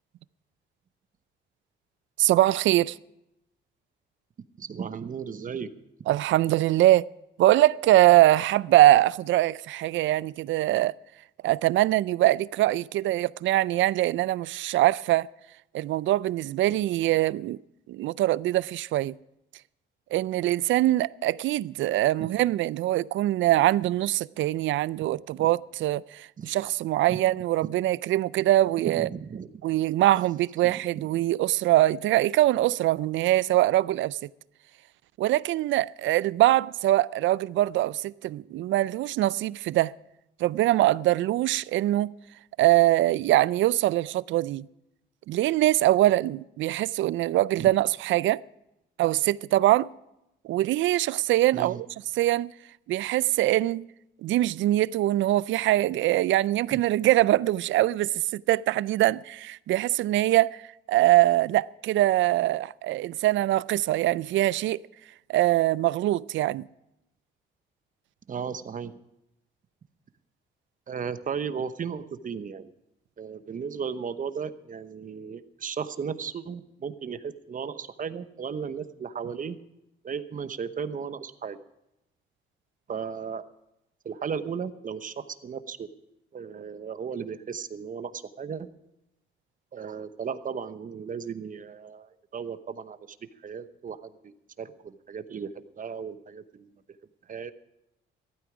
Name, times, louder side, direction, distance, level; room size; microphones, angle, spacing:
voice 1, 2.2-3.0 6.1-7.1 7.4-11.0 11.4-15.3 15.7-17.6 17.9-19.2 20.1-29.1 29.6-34.2 35.2-39.9 40.4-42.1 42.6-44.7 45.3-48.4 49.0-49.9 50.4-51.8 52.1-52.5 52.9-53.9 54.2-64.8 65.3-66.7, right 15 dB, 75° right, 0.4 m, -23 dB
voice 2, 4.6-5.7 25.4-25.5 26.4-26.5 27.1-27.2 28.8-29.5 30.6-30.8 47.6-47.7 51.5-51.8 56.7-56.8 68.3-69.0 70.9-72.7 73.2-79.6 80.0-81.6 82.9-83.4 84.0-85.9 86.3-88.7 89.7-93.2 93.4-95.5 95.8-96.7 97.3-97.5, right 6 dB, 40° right, 0.9 m, -35 dB
15.0 x 13.0 x 5.0 m
cardioid pair, 90°, 20 cm